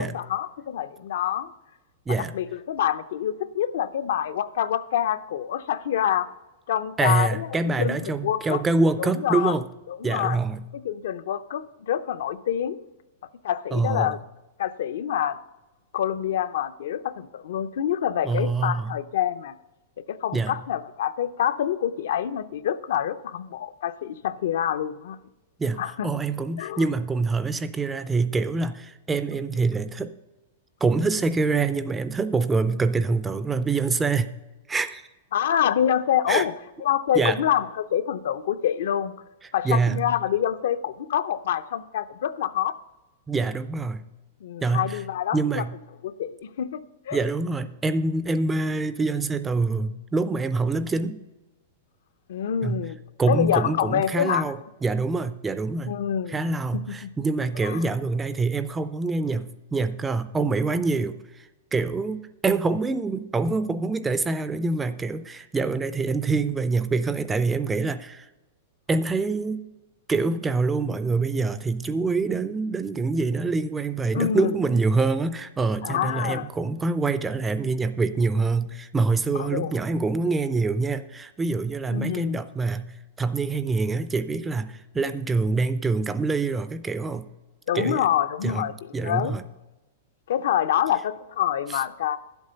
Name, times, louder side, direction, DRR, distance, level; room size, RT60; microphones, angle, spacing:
voice 1, 0.0-1.5 2.1-6.3 6.7-7.5 7.8-8.6 9.0-9.5 9.9-10.4 10.7-12.9 13.4-14.2 14.6-15.4 15.9-19.6 20.1-25.2 25.8-26.1 26.6-26.8 35.3-36.5 36.8-39.1 39.5-42.8 44.4-45.6 46.0-47.3 52.3-53.0 53.3-54.5 55.8-56.5 56.7-57.1 57.6-57.9 74.1-74.5 75.8-76.5 79.3-79.7 81.9-82.4 87.7-89.3 90.3-92.2, left 10 dB, 65° left, 12 dB, 0.6 m, -26 dB
voice 2, 7.0-9.7 10.0-10.6 13.7-14.2 18.2-19.0 20.3-20.5 25.6-30.1 30.8-34.3 34.7-35.0 36.3-36.5 37.1-37.4 39.6-40.1 43.3-44.0 44.6-45.0 45.3-45.7 47.1-51.2 52.6-52.8 53.2-56.0 56.3-68.3 68.9-69.6 70.1-82.9 83.2-87.3 87.7-88.1 88.4-88.7 88.9-89.4 91.7-91.8, right 3 dB, 10° right, 12 dB, 0.3 m, -25 dB
11.0 x 8.1 x 5.6 m, 1.1 s
supercardioid pair, 170°, 0 cm